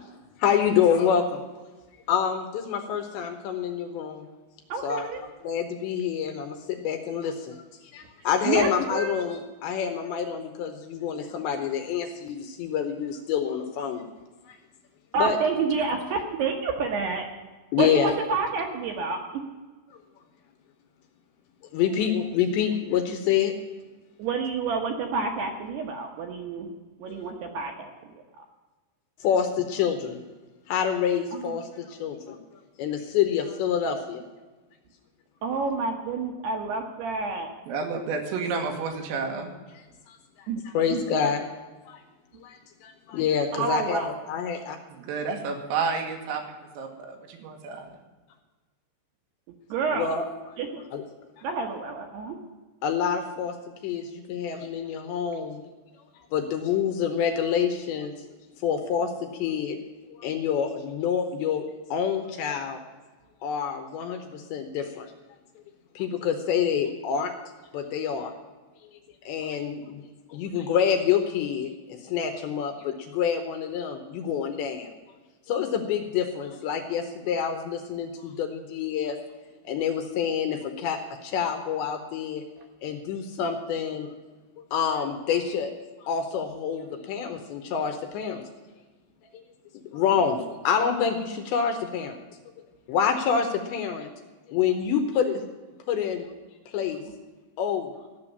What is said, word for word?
How you doing? Welcome. Um, this is my first time coming in your room, so I'm Okay. glad to be here, and I'm gonna sit back and listen. I had my mic on. I had my mic on because you wanted somebody to answer you to see whether you were still on the phone. Oh, But thank you. Yeah, thank you for that. What's yeah, what's the podcast to be about? repeat, repeat what you said. What do you uh, want your podcast to be about? What do you What do you want your podcast to be about? Foster children. How to raise foster children in the city of Philadelphia. Oh my goodness, I love that. I love that too. You know, I'm a foster child. Praise God. Yeah, because I Oh, have, I had, I, Good. That's a fire topic for self love. What you going to tell? girl, well, just a, go ahead, Luella. Uh-huh. a lot of foster kids, you can have them in your home, but the rules and regulations for a foster kid and your nor- your own child are one hundred percent different. People could say they aren't, but they are. And you can grab your kid and snatch them up, but you grab one of them, you going down. So it's a big difference. Like yesterday, I was listening to W D S, and they were saying if a, cat, a child go out there and do something, um, they should also hold the parents and charge the parents. Wrong. I don't think you should charge the parents. Why charge the parents when you put it put in place? Oh,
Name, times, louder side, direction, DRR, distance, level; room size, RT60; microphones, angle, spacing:
voice 1, 0.4-1.4 2.1-4.3 4.7-14.1 14.5-14.6 15.2-16.1 17.7-18.1 21.7-23.5 27.1-27.2 29.2-30.2 30.7-32.4 32.8-34.2 40.1-40.2 40.7-41.5 41.9-42.0 42.4-44.8 49.9-50.5 50.9-51.0 52.8-53.5 53.8-55.6 56.3-58.1 58.6-59.8 60.1-61.7 61.9-62.8 63.4-65.1 66.0-67.3 67.7-68.3 68.9-70.0 70.3-74.9 75.5-79.2 79.6-82.4 82.8-84.1 84.7-85.7 86.0-88.4 89.3-89.4 89.7-92.2 92.9-94.1 94.5-95.4 95.9-96.3 96.7-97.0 97.6-97.9, left 7 dB, 75° left, 5 dB, 2.8 m, -27 dB
voice 2, 4.7-5.3 8.4-9.2 15.1-17.3 17.8-19.5 24.2-26.7 27.0-27.9 31.3-31.5 35.4-37.5 40.5-40.6 40.9-41.0 43.5-44.1 49.7-50.1 50.6-50.8 51.4-52.4 82.6-82.7 90.1-90.2, right 4 dB, 70° right, 3 dB, 2.6 m, -29 dB
voice 3, 37.7-39.5 44.9-47.9, right 5 dB, 90° right, 3 dB, 4.3 m, -31 dB
14.0 x 6.8 x 9.8 m, 1.3 s
omnidirectional pair, 5.9 m